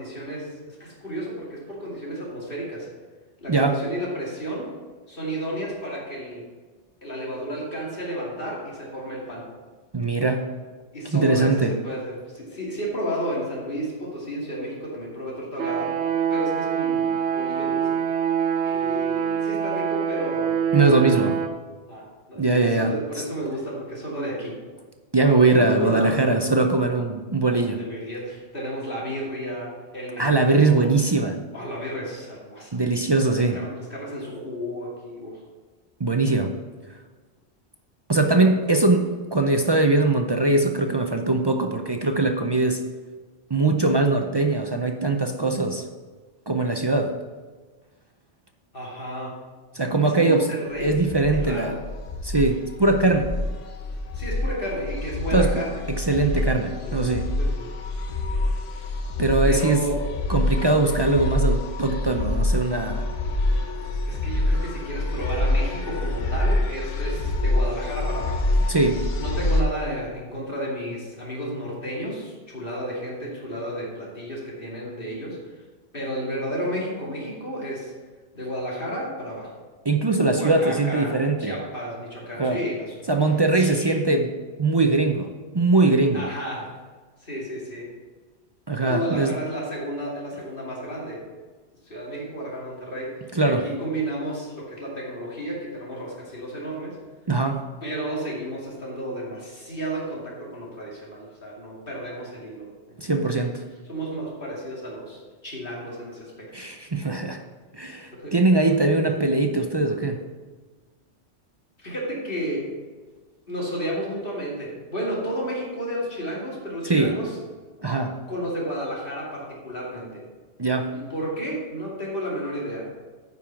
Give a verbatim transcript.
condiciones, es que es curioso porque es por condiciones atmosféricas. La Ya. condición y la presión son idóneas para que el- la levadura alcance a levantar y se forme el pan. Mira, Y qué solo eso se interesante. puede hacer. Sí, sí, sí he probado en San Luis Potosí, en Ciudad de México también probé torta ahogada, pero es que es un bolillo dulce. Que sí está rico, No es lo pero... mismo. Ah, Ya, ya, eso, ya. por eso me gusta, porque es solo de aquí. Ya me voy a ir a Guadalajara solo a comer un, un bolillo. Debería- Tenemos la birria, el Ah, la birria es mezquite. buenísima. Ah, la birria es hermosa. Delicioso, Las sí. carnes, las carnes en su jugo aquí. Uf. Buenísimo. O sea, también eso, cuando yo estaba viviendo en Monterrey, eso creo que me faltó un poco, porque creo que la comida es mucho más norteña, o sea, no hay tantas cosas como en la ciudad. Ajá. O sea, como Es que que hay obs- es Monterrey es diferente raro. la... Sí, es pura carne. Sí, es pura carne y que es buena Entonces, carne. excelente carne, no sé. Pero eh, sí Pero es complicado buscar algo más autóctono, no sé, una... es que yo creo que si quieres probar a México como tal, es, es de Guadalajara para abajo. Sí, No tengo nada en contra de mis amigos norteños, chulada de gente, chulada de platillos que tienen de ellos, pero el verdadero México, México es de Guadalajara para abajo. incluso la ciudad se siente Oaxaca, diferente. Chiapas, Michoacán, Claro. sí, O sea, Monterrey se sí, siente muy gringo, muy gringo. ajá, sí, sí, sí. Pues Ajá, Guadalajara des- es la segunda, es la segunda más grande. Ciudad de México, Guadalajara, Monterrey. Y aquí claro. combinamos lo que es la tecnología, aquí tenemos rascacielos enormes, Ajá. pero seguimos estando demasiado en contacto con lo tradicional, o sea, no perdemos el hilo. cien por ciento. Somos más parecidos a los chilangos en ese aspecto. ¿Tienen ahí también una peleita ustedes o qué? Fíjate que nos odiamos mutuamente. Bueno, todo México odia a los chilangos, pero los Sí. chilangos Ajá. con los de Guadalajara particularmente. Ya. ¿Y por qué? No tengo la menor idea.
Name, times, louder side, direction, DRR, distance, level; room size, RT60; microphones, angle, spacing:
voice 1, 0.0-2.9 3.4-4.7 5.1-6.4 7.0-9.5 10.9-16.0 16.3-18.0 18.6-20.6 20.9-21.1 21.9-24.6 25.3-26.2 27.5-30.8 31.5-32.8 33.3-35.4 48.7-49.4 50.0-50.9 51.3-51.8 54.1-55.8 56.8-57.7 59.5-60.0 64.1-68.5 69.2-75.5 75.9-77.9 78.3-79.6 80.3-83.1 83.5-84.0 86.1-86.8 87.2-87.9 88.9-91.2 91.8-97.0 97.8-103.2 103.9-106.5 108.1-109.1 111.8-112.7 113.5-117.4 118.3-120.3 120.9-122.9, equal, 45° left, -4 dB, 2.7 m, -32 dB
voice 2, 3.5-3.8 9.9-10.5 11.1-11.7 20.7-21.3 22.4-23.2 25.1-27.8 30.2-31.4 32.7-33.6 36.0-36.5 38.1-42.8 43.5-45.8 46.5-47.1 49.7-50.5 50.8-51.8 52.2-53.3 55.3-55.5 56.0-57.2 59.2-59.8 60.3-63.1 68.7-69.0 79.9-81.5 82.4-82.6 83.1-84.3 84.6-85.3 85.5-86.2 88.7-89.3 93.3-93.6 97.3-97.6 103.0-103.6 106.5-107.4 107.7-110.2 116.9-117.1 117.8-118.2 120.6-120.9, right 3 dB, 40° right, 4 dB, 0.3 m, -21 dB
sound 1, 15.6-21.5, right 8 dB, 60° right, 1.0 m, -25 dB
sound 2, 50.8-69.6, left 2 dB, 75° left, 1.2 m, -26 dB
9.5 x 5.5 x 5.8 m, 1.4 s
omnidirectional pair, 1.2 m